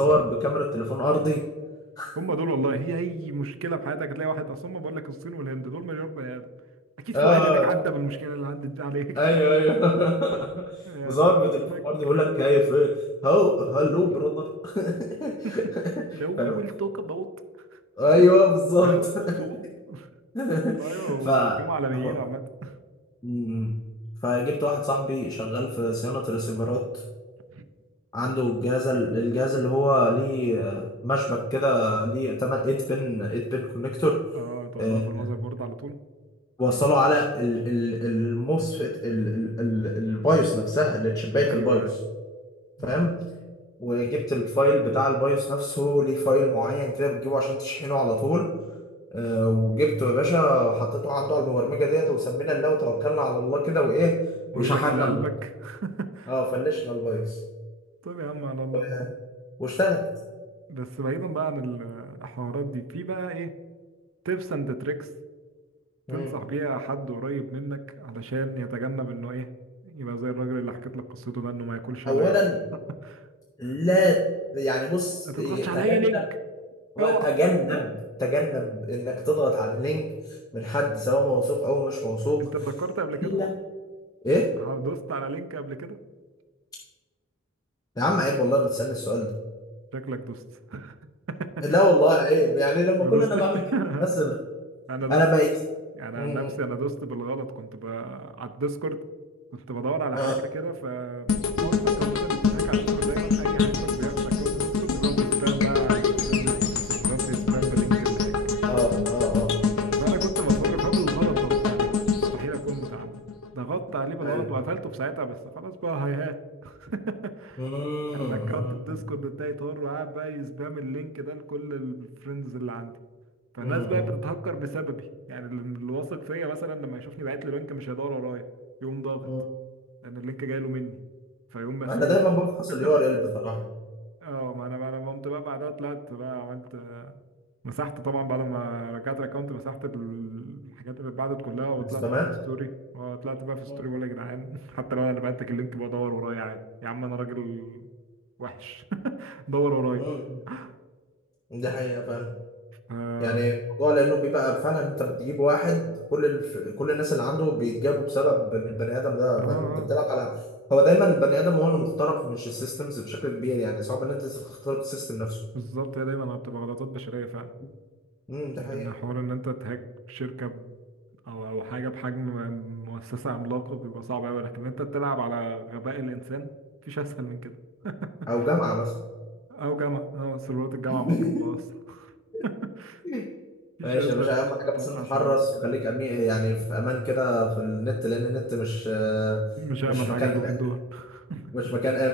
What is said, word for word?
صور بكاميرا تليفون ارضي. هم دول والله، هي اي مشكله في حياتك هتلاقي واحد. اصلا بقول لك الصين والهند دول مليار بني ادم، اكيد في واحد هناك عدى بالمشكله اللي عدت عليك. ايوه ايوه وصور بتليفون ارضي بيقول لك كيف هاو هلو برادر. لو ويل توك اباوت. ايوه بالظبط. ايوه ف هم عالميين عامه. مم. فجبت واحد صاحبي شغال في صيانة ريسيفرات، عنده الجهاز الجهاز اللي هو ليه مشبك كده، ليه تمن تمانية بن تمانية بن كونكتور. اه توصله في المذر بورد على طول. وصله على ال- ال- الموسفيت ال- ال- ال- البايوس نفسها، اللي شباك البايوس، فاهم. وجبت الفايل بتاع البايوس نفسه، ليه فايل معين كده بتجيبه عشان تشحنه على طول. آه، وجبته يا باشا، حطيته عنده على المبرمجه ديت، وسمينا الله وتوكلنا على الله كده وايه، وشحن وشحنا ال- قلبك. اه فلشنا البايوس طيب يا عم على الله. و- واشتغلت. بس بعيدا بقى عن الحوارات دي، في بقى ايه تيبس اند تريكس تنصح مم. بيها حد قريب منك علشان يتجنب انه ايه يبقى زي الراجل اللي حكيت لك قصته ده، انه ما ياكلش على عياله. اولا لا، يعني ما بص تضغطش على اي تجنب لينك، اوعى. وتجنب تجنب انك تضغط على اللينك من حد سواء موثوق او مش انت موثوق، فكرت قبل كده الا ايه. دوست على لينك قبل كده؟ يا عم عيب والله ما تسألني السؤال ده. شكلك دوست. لا والله عيب، يعني لما كل دوست. انا بعمل كده مثلا انا انا دوست بقيت. يعني عن مم. نفسي، انا دوست بالغلط. كنت ب... على الديسكورد كنت بدور على حاجه اه كده، ف الاكونت اللي هناك على الديسكورد دايما اي حد بياخد اكونت الديسكورد بيقعد سبام بقى، يسيب سبام بلينك اللي هناك. اه اه اه فانا كنت بتصرف قبل الغلط، ضغطت عليه، مستحيل اكون متعمد. ضغطت عليه بالغلط ايوه. وقفلته في ساعتها، بس خلاص بقى هيهات. الاكونت مم. الديسكورد بتاعي طار، وقاعد بقى يسبام اللينك ده لكل الفريندز اللي عندي. فالناس بقى مم. بتتهكر بسببي، يعني اللي واثق فيا مثلا لما يشوفني بعت لي لينك مش هيدور ورايا، يقوم ضاغط مم. لان اللينك جاي له مني، فيقوم انا ماسكني. دايما بفحص اليو ار ال بصراحه. اه ما انا انا قمت بقى بعدها طلعت بقى عملت مسحت طبعا بعد ما رجعت الاكونت، مسحت الحاجات اللي اتبعتت كلها، وطلعت بقى في السبامات. ستوري. اه طلعت بقى في ستوري بقول يا جدعان حتى لو انا بعت لك اللينك بدور ورايا عادي، يا عم انا راجل وحش. دور ورايا. مم. دي حقيقه فعلا. آه يعني الموضوع لانه بيبقى فعلا انت بتجيب واحد، كل الف... كل الناس اللي عنده بيتجابوا بسبب إن البني ادم ده، آه فاهم. انت آه. بتلعب على، هو دايما البني ادم هو المخترق مش السيستمز بشكل كبير، يعني صعب ان انت تخترق السيستم نفسه. بالظبط، هي دايما بتبقى غلطات بشريه فعلا. امم ده ان حقيقة. حوار ان انت تهاك شركه او او حاجه بحجم مؤسسه عملاقه بيبقى صعب قوي، لكن انت تلعب على غباء الانسان مفيش اسهل من كده. او جامعة مثلا. او جامعه، اه سيرفرات الجامعه مضروبه اصلا. مفيش ماشي يا باشا، اسهل اهم حاجة بس انت عشان تحرص وخليك امين، يعني في امان كده في النت، لان النت مش مش مش اهم حاجه مكان اليومين دول. مش مكان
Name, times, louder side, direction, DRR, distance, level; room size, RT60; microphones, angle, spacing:
voice 1, 0.0-1.4 2.0-2.1 7.1-7.7 9.2-10.7 11.0-12.9 13.2-15.9 16.4-16.6 18.0-19.5 20.3-21.6 22.0-22.1 23.2-23.8 24.2-26.8 28.1-34.2 34.8-35.3 36.6-41.9 42.8-43.2 43.8-48.5 49.1-54.2 54.6-55.2 56.3-57.4 58.7-59.1 59.6-60.1 66.1-66.3 72.1-72.6 73.6-74.2 74.5-76.2 77.0-77.9 78.2-80.1 80.5-82.5 83.2-83.5 84.2-84.5 88.0-89.3 91.6-93.6 94.0-94.4 95.1-95.5 96.2-96.5 100.1-100.3 108.7-109.7 114.2-114.5 117.6-118.8 123.6-124.1 129.2-129.4 131.9-133.7 142.0-142.3 143.7-143.8 150.0-150.2 151.5-152.3 153.2-153.5 153.8-155.9 156.1-160.4 160.7-165.4 168.3-168.9 178.3-178.9 180.9-181.4 182.3-182.4 183.0-183.3 183.8-189.5 189.9-190.5 191.5-192.1, equal, 15° left, 0 dB, 0.6 m, -24 dB
voice 2, 2.2-6.5 7.1-9.1 10.8-11.3 11.7-11.8 12.1-12.2 15.4-15.5 16.1-17.3 18.8-20.1 20.8-22.7 27.5-27.6 34.3-36.0 41.5-41.9 42.8-43.1 54.5-56.3 58.0-58.8 60.7-63.5 64.2-65.1 66.1-69.5 69.8-72.4 73.0-73.2 73.7-73.8 75.3-76.2 77.0-77.2 82.4-83.4 84.3-86.0 89.9-90.4 90.7-90.9 91.3-91.7 93.0-94.1 94.9-95.2 95.9-99.0 99.5-108.3 110.0-111.9 112.3-113.2 113.5-116.4 116.6-117.6 118.1-122.9 123.5-128.4 128.8-129.3 130.0-131.0 131.5-132.2 134.2-137.1 137.6-142.2 142.5-142.7 142.9-147.9 148.4-150.1 150.5-150.7 152.9-153.4 159.4-159.9 165.5-167.5 168.6-169.8 170.1-170.8 171.3-176.5 176.9-177.5 177.8-178.3 179.5-181.6 181.9-182.1 182.4-183.0 183.8-184.3 184.8-185.4 189.6-191.5, right 3 dB, 75° right, 10 dB, 0.6 m, -31 dB
sound 1, 101.3-113.5 113.9-114.0, left 5 dB, 80° left, 0.7 m, -25 dB
13.5 x 6.0 x 2.6 m, 1.4 s
head